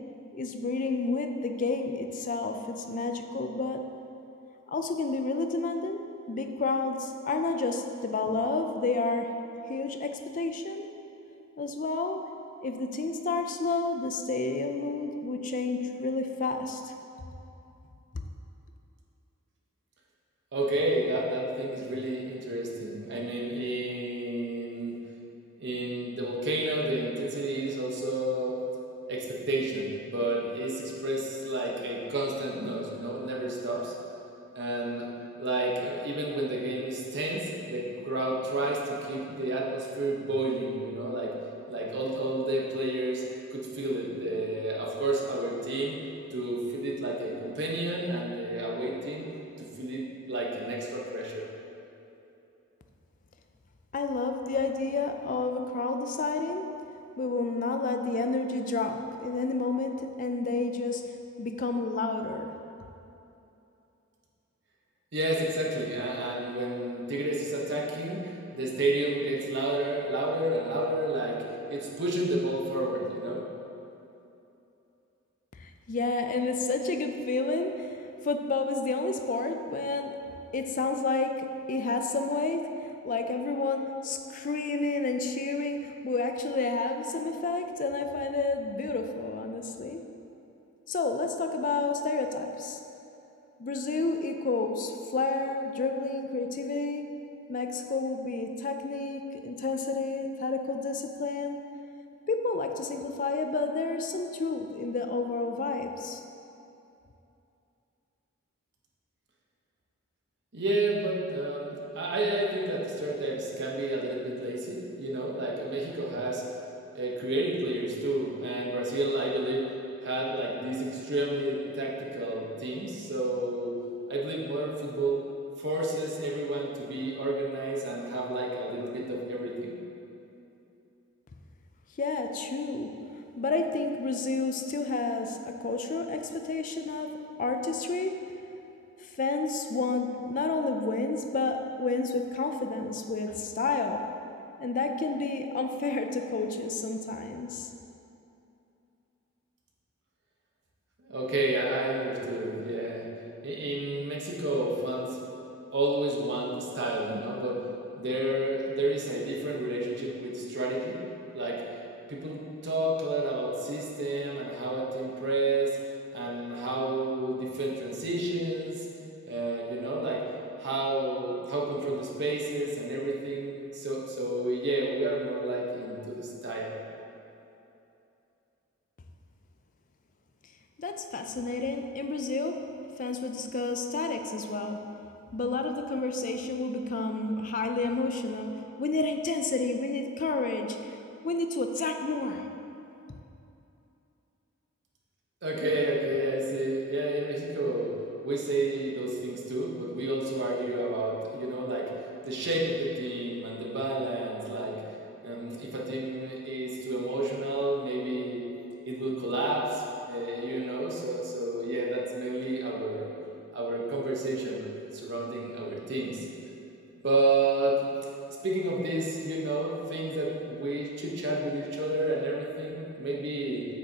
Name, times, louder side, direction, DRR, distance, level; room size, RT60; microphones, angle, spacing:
voice 1, 0.3-3.8 4.7-9.3 9.7-10.9 11.6-12.2 12.6-16.9 18.1-18.3 53.9-56.7 57.2-61.0 61.4-62.5 75.6-82.7 83.0-90.0 90.9-92.8 93.6-97.1 97.5-101.6 102.3-106.2 132.0-132.9 133.4-138.1 139.2-144.0 144.6-147.7 180.8-182.6 183.0-184.8 185.3-191.0 191.2-192.5, left 3 dB, 40° left, 6 dB, 0.4 m, -30 dB
voice 2, 20.5-24.9 25.6-28.5 29.1-33.9 34.5-35.1 35.4-41.3 41.7-43.2 43.5-46.0 46.3-49.2 49.6-51.4 65.1-71.4 71.7-73.5 110.5-116.4 116.9-119.7 120.0-123.7 124.1-125.2 125.6-129.8 151.0-153.1 153.4-155.2 155.7-157.6 158.0-161.0 161.3-161.6 162.1-165.8 166.1-168.8 169.3-170.2 170.6-176.7 195.4-197.9 198.2-201.9 202.2-204.8 205.2-208.4 208.8-213.1 213.5-214.7 214.9-216.3 217.0-217.8 218.4-223.6, right 1 dB, 60° right, -2 dB, 1.1 m, -30 dB
8.8 x 6.8 x 2.9 m, 2.8 s
head